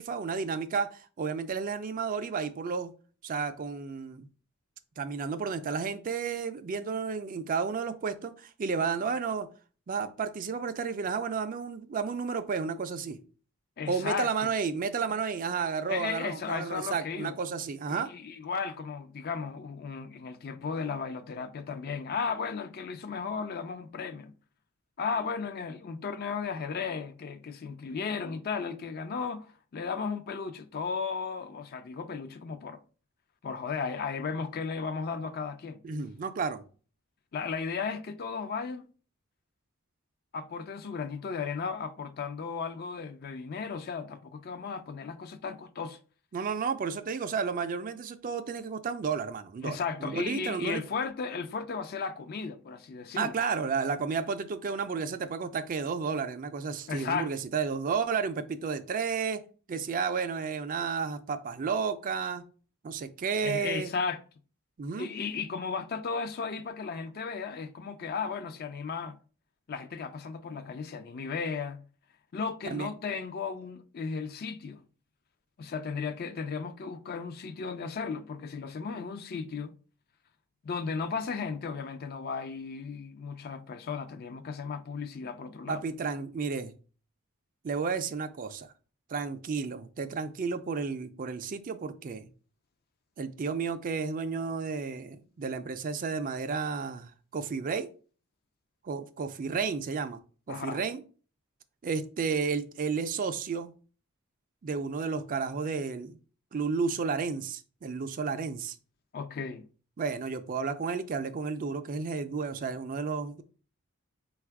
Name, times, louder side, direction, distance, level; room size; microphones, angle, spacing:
voice 1, 0.0-2.9 3.2-4.3 5.0-9.5 9.9-13.2 13.9-18.1 35.8-36.6 46.3-50.8 53.1-59.4 59.7-62.5 62.8-63.9 64.8-65.1 72.7-72.9 85.7-86.7 87.6-88.7 89.1-92.3 93.2-97.9 98.8-100.2 100.5-101.0 101.8-103.7 104.6-106.2 106.5-108.7 110.0-113.4, right 5 dB, 40° right, 0.4 m, -32 dB
voice 2, 13.8-14.5 15.9-17.4 17.9-24.3 25.0-32.8 33.4-35.8 37.3-38.9 40.3-46.0 49.6-53.3 56.9-57.3 63.4-64.2 65.0-69.2 69.7-71.8 72.3-74.8 75.6-79.8 80.6-85.8 100.5-100.8 109.1-109.7, left 5 dB, 45° left, 0.4 m, -35 dB
4.1 x 2.4 x 4.5 m
head